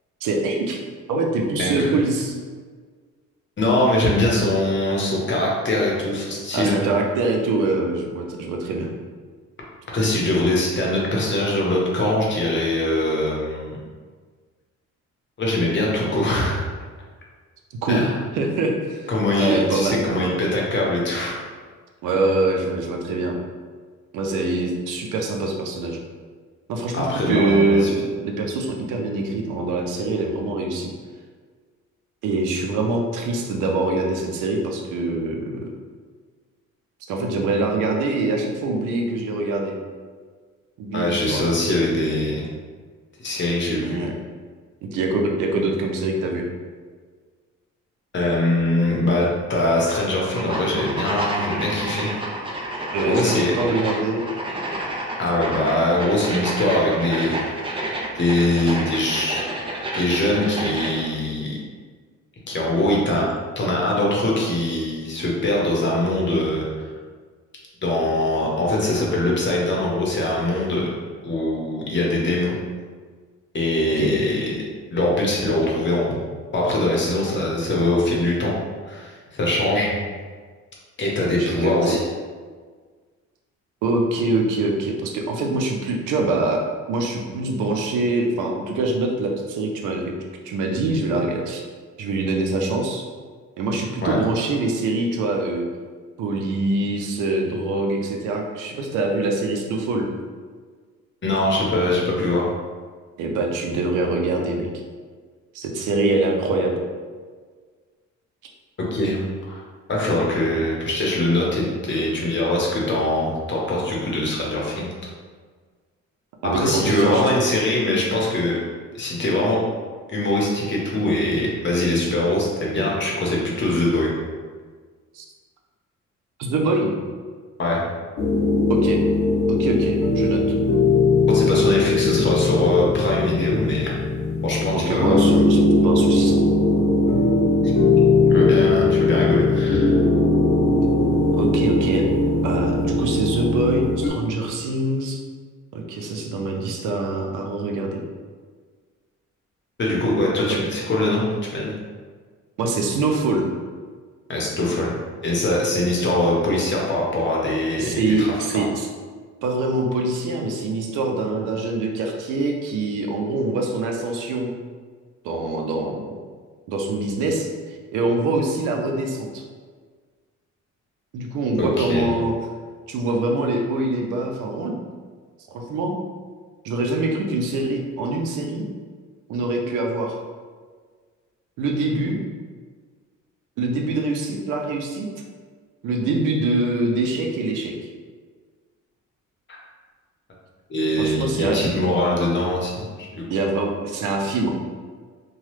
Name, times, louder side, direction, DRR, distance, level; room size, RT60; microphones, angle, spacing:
voice 1, 0.2-0.8 1.1-2.4 6.5-8.9 17.8-18.0 18.3-19.1 19.4-20.0 22.0-23.4 24.1-26.0 26.7-30.9 32.2-35.6 37.1-39.7 40.8-41.4 43.8-44.1 44.8-46.5 52.9-54.2 74.0-74.1 81.4-82.0 83.8-86.6 86.9-90.1 90.4-91.6 92.0-93.0 93.6-95.7 96.2-100.1 103.2-104.7 105.5-106.7 116.4-117.4 125.1-125.3 126.4-126.9 128.7-129.0 129.5-130.6 131.5-132.3 134.7-136.4 141.3-142.0 142.4-145.2 145.7-148.0 150.5-150.6 152.6-153.5 157.8-158.9 159.4-164.5 165.2-166.1 166.7-169.4 171.1-172.3 172.9-174.7 175.5-175.9 176.6-178.6 179.3-180.2 181.6-182.2 183.6-185.1 185.8-187.7 191.0-191.6 193.3-194.5, right 2 dB, 85° right, 2 dB, 0.5 m, -24 dB
voice 2, 3.6-6.8 9.9-13.8 15.4-16.6 17.9-18.1 19.1-21.4 26.9-27.9 40.9-42.5 43.2-44.0 48.1-52.1 53.0-53.5 55.2-57.8 58.1-59.4 59.9-61.6 62.5-63.3 63.6-66.9 67.8-70.9 71.2-72.6 73.5-74.6 74.9-76.2 76.5-78.5 78.9-79.9 81.0-82.0 94.0-94.2 101.2-102.5 108.9-109.2 109.4-109.6 109.9-114.9 116.5-118.6 119.0-119.6 120.1-124.1 127.6-127.8 131.3-133.9 134.4-135.2 138.3-140.0 149.8-151.7 154.3-155.0 155.2-158.3 158.5-158.6 171.6-172.1 189.5-189.6 190.7-193.2, left 1 dB, 40° left, -3 dB, 0.8 m, -22 dB
sound 1, 50.3-61.1, right 1 dB, 15° right, 0.5 m, -29 dB
sound 2, 128.2-144.1, left 2 dB, 75° left, 0.8 m, -19 dB
2.9 x 2.3 x 3.1 m, 1.5 s
cardioid pair, 90°, 30 cm